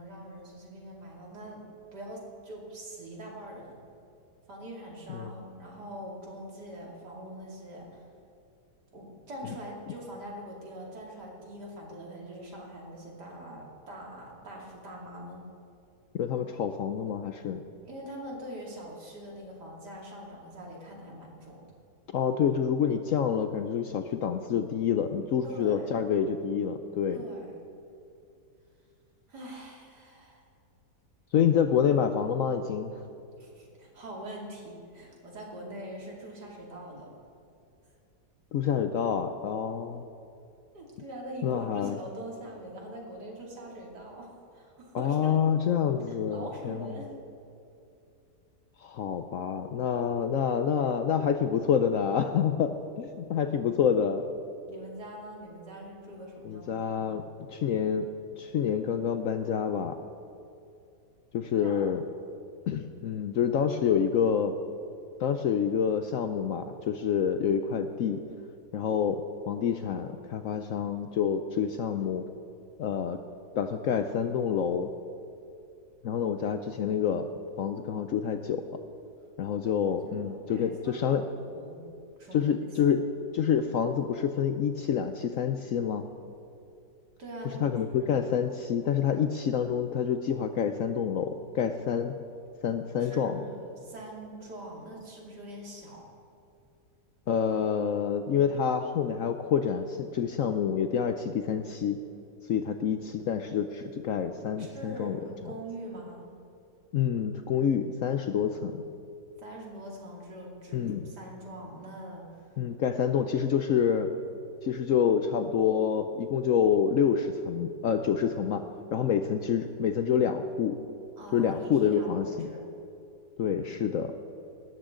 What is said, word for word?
让公司这边的买到，那不要就死一大半人，房地产商，然后中介、房屋那些，我站出来就房价如果跌了，站出来第一个反对的肯定就是上海那些大妈、大大叔、大妈们，因为他们炒房的吗？还是？因为他们对于小区的那个房价上涨的价格看得还蛮重的。哦，对，就如果你降了，感觉这个小区档次就低了，你租出去的价格对也就低了。对，对，唉，所以你在国内买房了吗？已经？好问题，我在国内是住下水道的。住下水道啊？哦，对啊，在英国住桥还洞下面，然后在国内住下水道，我是啊，这样子，老水天呐，人。好吧，那那那那还挺不错的呢，那还挺不错的。你们家呢？你们家是住的什么我们样的房子？家去年去年刚刚搬家吧，就是嗯，就是当时有一个当时有一个项目嘛，就是有一块地，然后房地产开发商就这个项目，呃，打算盖三栋楼，然后呢，我家之前那个房子刚好住太久了，然后就嗯就盖就商量，三栋楼什么就是就意思？是就是房子不是分一期、两期、三期吗？对啊，就是他可能会盖三期，但是他一期当中他就计划盖三栋楼，盖三三三幢，是三幢，那是不是有点小？呃，因为他后面还要扩展现这个项目，有第二期、第三期，所以他第一期暂时就只盖三三幢楼是这样子。公寓吗？嗯，公寓三十多层，三十多层只有只住嗯三幢，那嗯，盖三栋其实就是其实就差不多一共就六十层，呃九十层嘛，然后每层其实每层只有两户，就是两哦，一户的这个房型。平两户制。对，是的。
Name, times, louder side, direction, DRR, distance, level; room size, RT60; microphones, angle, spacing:
voice 1, 0.0-1.6 1.9-3.7 4.5-8.0 8.9-15.5 17.9-21.6 25.4-25.9 27.1-27.5 29.3-30.4 33.4-37.1 40.7-45.4 46.1-47.1 54.7-56.8 61.6-61.9 79.8-81.9 82.2-82.6 82.8-83.0 87.2-88.2 93.0-96.1 104.6-106.3 109.4-112.5 121.2-122.6, right 1 dB, 70° right, -2 dB, 3.3 m, -43 dB
voice 2, 16.1-17.6 22.1-27.2 31.3-33.0 38.5-40.0 41.4-42.0 44.9-46.9 48.8-54.3 56.4-57.2 57.5-58.1 58.4-60.0 61.3-62.0 62.7-64.6 65.2-68.2 68.7-72.3 72.8-73.2 73.5-74.9 76.0-77.3 77.6-78.6 79.4-81.3 82.3-83.1 83.3-86.0 87.6-92.2 92.6-93.4 97.3-102.0 102.5-105.2 106.9-108.8 110.7-111.1 112.6-114.1 114.6-118.6 118.9-120.8 121.3-122.5 123.4-124.1, left 7 dB, 65° left, 8 dB, 0.8 m, -27 dB
19.0 x 13.5 x 3.8 m, 2.6 s
omnidirectional pair, 1.8 m